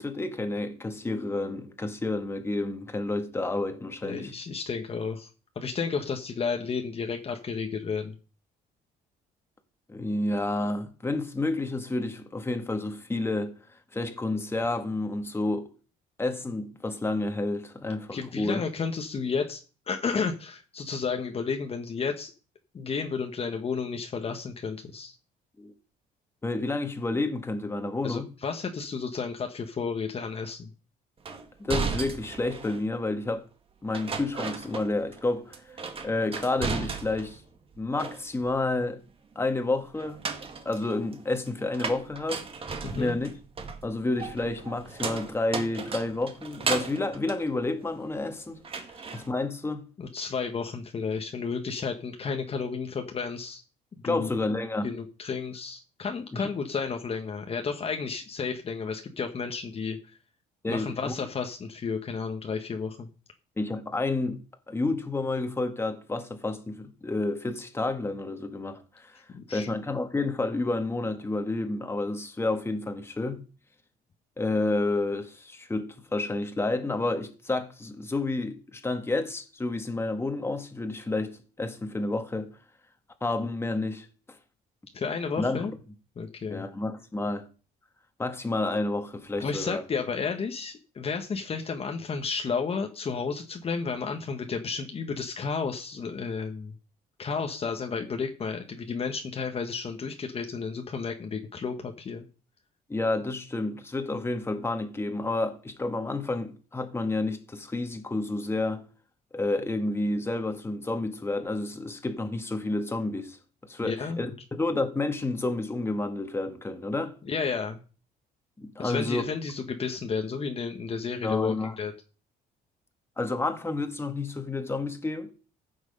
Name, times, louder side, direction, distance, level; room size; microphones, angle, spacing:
voice 1, 0.0-4.3 9.9-13.5 13.9-15.7 16.2-18.6 25.6-25.7 26.4-28.3 31.6-33.4 33.8-35.6 36.0-37.4 37.8-39.0 39.4-40.2 40.7-42.4 43.0-43.4 43.8-48.6 49.1-49.8 54.0-54.9 56.3-56.4 60.6-61.1 63.6-64.4 64.7-69.1 69.5-73.4 74.4-82.5 83.2-84.1 85.4-85.6 86.5-87.5 88.2-89.8 102.9-108.8 109.3-117.1 118.6-119.2 121.2-121.8 123.2-125.3, left 2 dB, 15° left, 1.7 m, -30 dB
voice 2, 4.0-5.3 5.5-8.1 18.1-19.6 19.9-22.3 22.7-25.1 28.0-30.7 42.8-43.1 50.0-53.6 54.0-54.3 54.8-60.2 60.7-63.1 69.3-69.7 84.9-85.7 86.2-86.7 89.4-96.7 97.2-102.2 113.8-114.2 117.3-117.8 118.8-121.9, left 5 dB, 35° left, 1.3 m, -32 dB
sound 1, 31.2-32.9 33.9-35.2 35.5-37.4 37.7-38.6 40.0-48.3 48.6-49.3, right 5 dB, 35° right, 1.7 m, -35 dB
15.0 x 6.3 x 5.4 m
cardioid pair, 110°, 17 cm